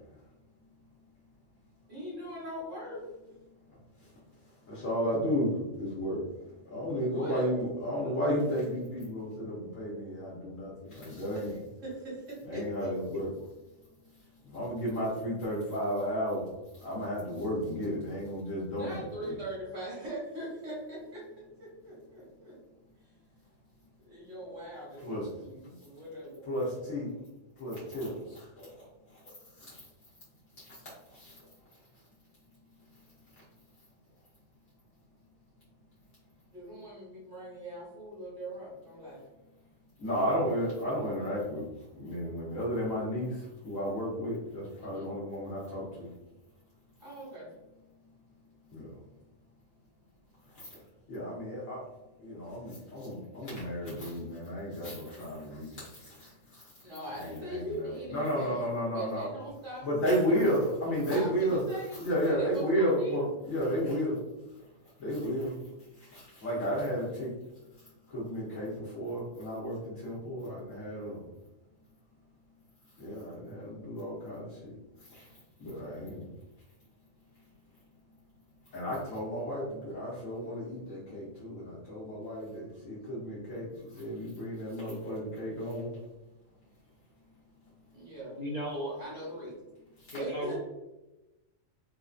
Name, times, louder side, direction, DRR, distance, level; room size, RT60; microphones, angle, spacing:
voice 1, 1.9-3.0 7.0-7.7 11.3-11.4 11.8-12.9 18.7-21.2 21.6-22.6 24.0-26.5 36.5-39.2 44.8-45.1 47.0-47.5 56.8-60.2 61.1-63.3 87.9-88.4 88.9-89.5 90.1-90.5, right 1 dB, 70° right, -8 dB, 1.8 m, -41 dB
voice 2, 4.7-5.5 5.8-6.2 6.7-11.5 12.5-13.3 14.5-16.5 16.8-19.4 25.0-25.3 26.5-27.1 27.6-28.7 29.6-29.8 30.7-30.8 31.1-31.3 40.0-41.6 41.9-46.1 48.7-48.9 51.1-51.8 52.2-56.3 57.2-59.3 59.8-61.6 61.9-64.2 65.0-65.6 66.1-67.3 68.1-71.2 73.0-74.7 75.1-75.3 75.6-76.3 78.7-85.9, equal, 85° left, -9 dB, 1.5 m, -33 dB
voice 3, 88.4-89.0 90.1-90.5, right 1 dB, 50° left, -2 dB, 0.5 m, -35 dB
4.0 x 2.7 x 2.4 m, 1.0 s
omnidirectional pair, 1.3 m